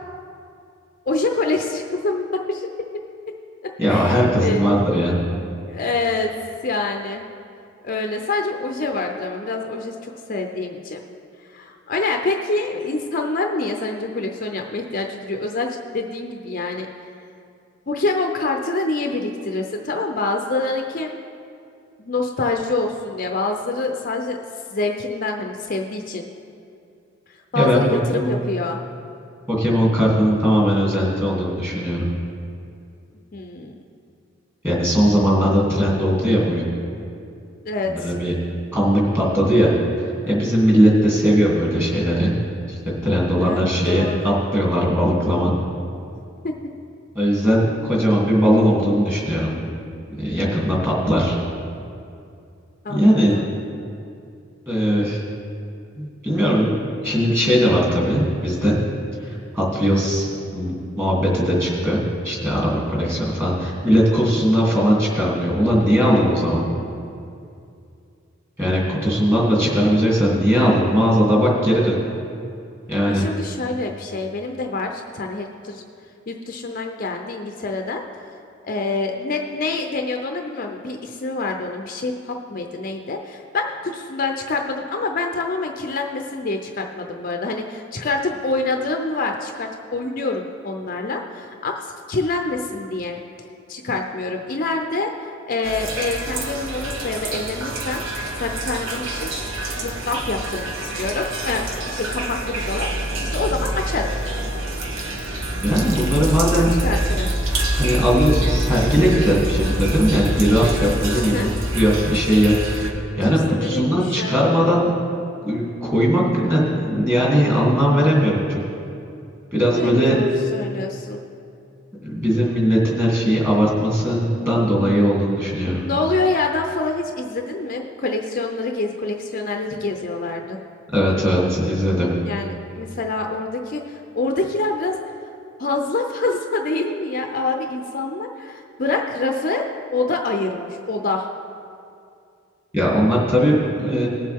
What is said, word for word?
Oje koleksiyonum var. Ya herkesin vardır ya. Evet yani öyle. Sadece oje var canım. Biraz oje çok sevdiğim için. Öyle. Peki insanlar niye sence koleksiyon yapmaya ihtiyaç duyuyor? Özellikle dediğin gibi yani. Pokemon kartını niye biriktirirsin? Tamam bazılarınınki nostalji olsun diye. Bazıları sadece zevkinden hani sevdiği için. Ya ben Bazıları yatırım Pokemon, yapıyor. Pokemon kartının tamamen özenti olduğunu düşünüyorum. Hmm. Yani son zamanlarda trend oldu ya bugün. Böyle Evet. bir anlık patladı ya. E bizim millet de seviyor böyle şeyleri. İşte trend olan her Evet şeye doğru. atlıyorlar balıklama. O yüzden kocaman bir balon olduğunu düşünüyorum. E, Yakında patlar. Yani Anladım. e, bilmiyorum. Şimdi bir şey de var tabii bizde. Hot Wheels muhabbeti de çıktı. İşte araba koleksiyonu falan. Millet kutusundan falan çıkarmıyor. Ulan niye aldın o zaman? Yani kutusundan da çıkarmayacaksan niye aldın? Mağazada bak geri dön. Ya Yani şimdi şöyle bir şey. Benim de var bir tane hep yurt dışından geldi İngiltere'den. Ee, ne, ne deniyordu ona bilmiyorum. Bir ismi vardı onun. Bir şey pop mıydı neydi? Ben kutusundan çıkartmadım ama ben tamamen kirlenmesin diye çıkartmadım bu arada. Hani çıkartıp oynadığım var. Çıkartıp oynuyorum onlarla. Ama sırf kirlenmesin diye çıkartmyorum. İleride e, e, kendi evim olursa ya da evlenirsem mesela bir tane bunun için mutfak yaptırmak istiyorum. Evet, şey kapaklı bir dolap. İşte o zaman açarım. yani bunları O zaman madem çıkartırım. hani alıyorsun sergile güzel bir şekilde değil mi? Yani bir raf yap, ne bileyim, Hı. kutu yap, bir şey yap. Yani kutusundan İstediğin gibi yap. çıkarmadan e, koymak ne- yani anlam veremiyorum çok. Biraz Evet böyle doğru söylüyorsun. bizim milletin her şeyi abartmasından dolayı olduğunu düşünüyorum. Ne oluyor yerden falan hiç izledin mi? Koleksiyonları gez, koleksiyonerleri geziyorlardı. Evet evet izledim. Yani mesela oradaki oradakiler biraz fazla fazla değil mi ya abi insanlar bırak rafı oda ayırmış oda. Ya onlar tabii e,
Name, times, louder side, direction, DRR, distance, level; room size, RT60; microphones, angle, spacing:
voice 1, 1.1-2.7 3.6-4.7 5.7-6.3 6.6-7.2 7.8-11.0 11.5-16.9 17.9-21.1 22.0-24.4 24.7-26.3 27.5-28.8 33.3-33.7 37.7-38.1 43.4-43.6 43.9-44.4 46.4-46.5 50.3-50.7 52.8-53.5 73.1-75.8 76.3-78.0 78.6-91.7 92.1-93.2 93.7-98.0 98.4-99.3 99.8-104.1 106.4-107.3 111.1-111.5 113.1-114.4 119.7-121.2 125.8-130.6 132.2-135.0 135.6-139.7 139.9-141.3, left 3 dB, 45° left, 3 dB, 0.6 m, -26 dB
voice 2, 3.8-5.1 27.5-28.3 29.5-32.0 34.6-36.6 37.8-38.3 38.7-39.7 40.0-42.3 42.7-45.5 47.1-49.5 50.2-51.4 52.9-53.3 54.7-55.2 56.0-56.7 57.0-58.8 59.5-66.6 68.6-72.0 72.9-73.3 105.6-106.7 107.7-111.5 111.7-112.5 113.2-114.9 115.4-118.6 119.5-120.2 122.0-125.8 130.9-132.1 142.7-144.1, equal, 15° right, -5 dB, 2.8 m, -19 dB
sound 1, 95.6-112.9, right 1 dB, 85° right, 1.2 m, -26 dB
18.5 x 7.4 x 3.6 m, 2.5 s
head